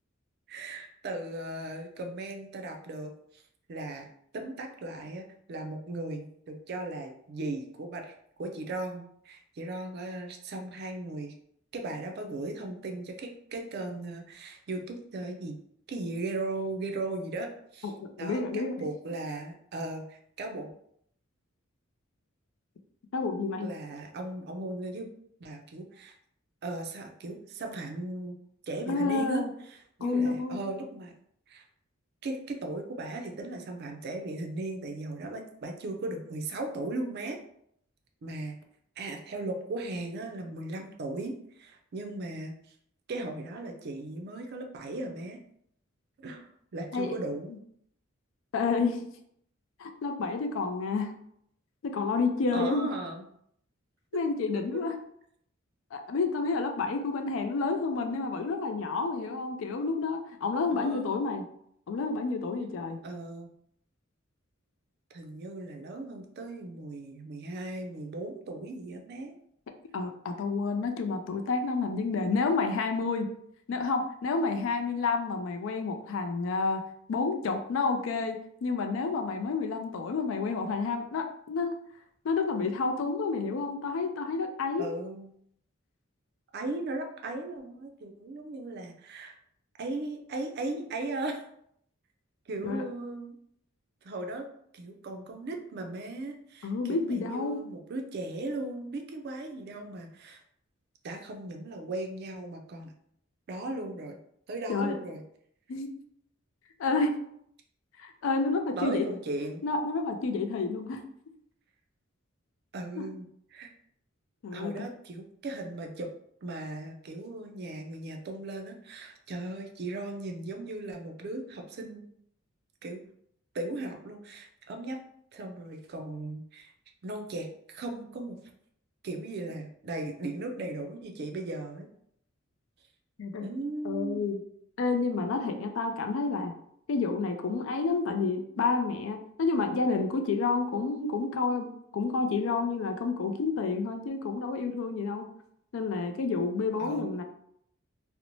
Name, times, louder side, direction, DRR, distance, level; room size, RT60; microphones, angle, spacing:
voice 1, 0.5-3.4 3.7-4.1 4.3-8.1 8.4-11.3 11.7-15.5 15.9-17.9 18.2-20.7 23.6-25.1 25.4-26.2 26.6-28.3 28.6-29.4 29.7-31.1 31.5-31.6 32.2-37.4 38.2-38.6 39.0-42.5 43.1-45.4 46.2-47.5 52.5-53.2 60.7-61.1 63.0-63.5 65.1-69.3 84.8-85.3 86.5-89.3 89.8-91.5 92.5-93.4 94.0-94.4 94.7-100.4 101.0-102.9 103.5-104.2 104.5-105.2 108.8-109.6 112.7-113.7 114.5-116.1 116.4-122.1 122.8-123.0 123.5-125.0 125.3-126.7 127.0-128.4 129.0-131.9 133.4-134.2 146.8-147.1, right 2 dB, 50° right, 4 dB, 0.4 m, -37 dB
voice 2, 17.8-18.7 23.1-23.7 28.9-29.5 30.0-30.6 46.9-47.2 48.5-49.0 49.8-51.1 51.8-52.9 54.1-55.0 55.9-61.4 61.9-63.0 69.9-73.3 73.7-76.8 77.1-81.8 82.2-85.0 92.6-92.8 96.6-97.6 104.7-105.0 105.7-105.9 106.8-107.2 108.0-109.1 109.6-111.0 113.0-113.1 114.4-114.8 133.2-133.4 133.8-134.4 134.8-136.5 136.9-141.7 141.9-145.3 145.7-147.2, left 4 dB, 65° left, 5 dB, 0.4 m, -29 dB
2.6 x 2.0 x 2.9 m, 0.70 s
head